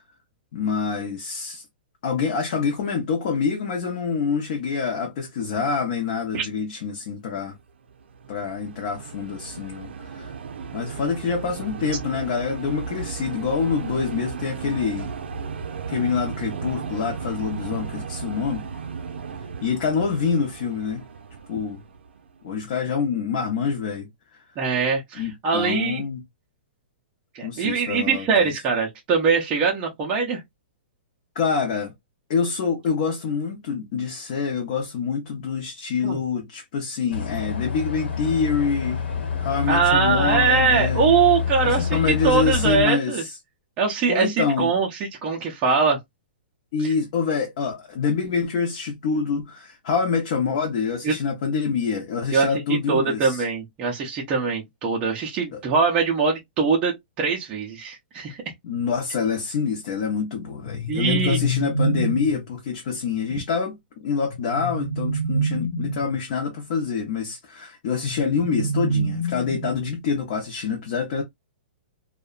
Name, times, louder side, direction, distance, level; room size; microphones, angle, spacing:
voice 1, 0.5-1.6 2.0-7.5 8.3-10.3 10.7-15.1 15.9-18.6 19.6-21.0 21.5-21.8 22.4-24.1 25.2-26.2 27.4-28.5 31.4-31.9 32.3-39.0 39.4-41.1 41.6-43.3 44.1-44.7 46.7-53.4 55.5-55.6 58.6-63.8 64.0-71.2, left 5 dB, 40° left, 0.6 m, -26 dB
sound 1, 7.9-22.4, right 5 dB, 90° right, 0.5 m, -35 dB
voice 2, 24.6-26.0 27.3-30.4 36.0-36.2 39.7-42.0 42.2-43.2 43.8-46.0 51.0-51.2 52.3-58.4 60.9-61.4, right 5 dB, 20° right, 0.4 m, -22 dB
sound 2, 37.1-42.8, left 6 dB, 80° left, 1.0 m, -27 dB
sound 3, 60.6-62.4 64.3-66.2 68.0-69.9, right 1 dB, 55° left, 1.0 m, -27 dB
2.6 x 2.1 x 2.4 m
hypercardioid pair, 170°, 6 cm